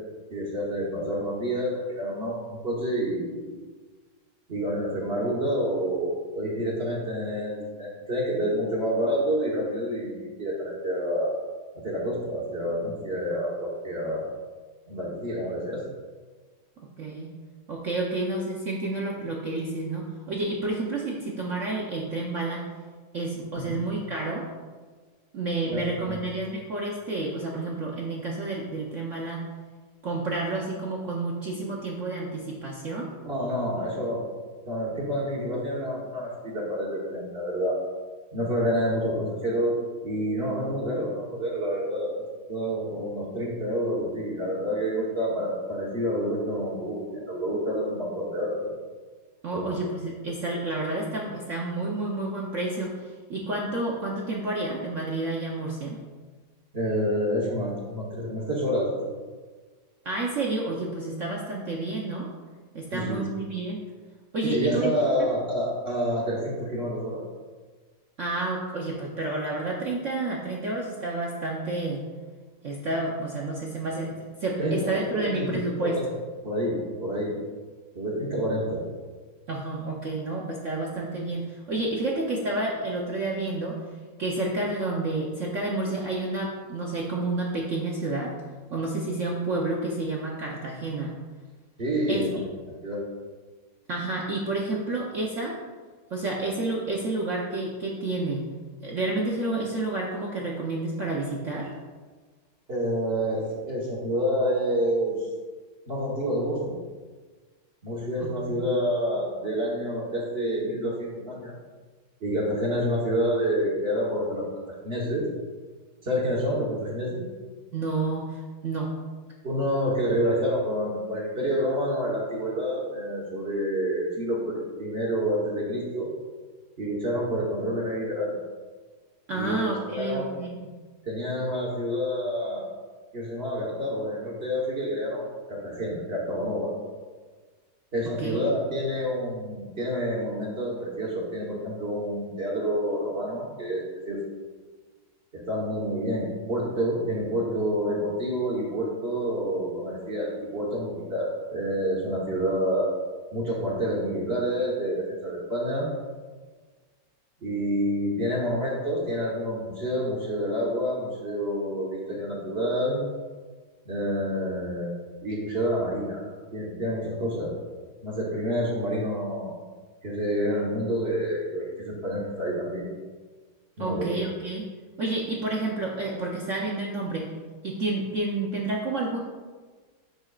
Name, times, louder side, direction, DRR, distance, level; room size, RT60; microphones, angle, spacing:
voice 1, 0.3-3.5 4.5-11.3 11.7-14.2 14.9-15.8 23.6-23.8 25.7-25.8 26.0-26.2 33.2-34.2 34.7-37.8 38.3-39.8 40.0-48.7 49.5-49.7 56.7-59.1 62.9-63.2 64.4-67.2 74.6-76.1 76.4-77.4 77.9-78.8 91.8-92.4 92.8-93.0 102.7-105.3 105.9-106.8 107.8-111.5 112.2-114.4 114.8-115.2 116.0-117.3 119.4-126.1 126.8-128.4 129.3-129.6 129.9-130.3 131.1-132.6 133.1-136.7 137.9-144.2 145.3-152.9 153.3-155.9 157.4-163.1 163.8-166.2 166.5-167.5 168.0-169.5 170.0-172.8 173.8-174.1, equal, 35° right, -4 dB, 1.1 m, -28 dB
voice 2, 17.0-17.3 17.7-22.6 23.1-24.5 25.3-29.4 30.0-33.1 49.4-56.0 60.0-62.3 62.7-63.8 64.3-64.9 65.2-65.3 68.2-72.0 72.6-74.1 74.4-76.0 79.5-83.8 84.2-88.3 88.7-91.1 92.1-92.4 93.9-95.6 96.1-98.5 98.8-101.7 108.2-108.3 117.7-118.9 129.3-130.7 138.0-138.4 173.8-174.7 175.0-177.3 177.6-179.2, right 2 dB, 60° right, -3 dB, 0.8 m, -30 dB
9.4 x 6.3 x 2.4 m, 1.4 s
omnidirectional pair, 2.3 m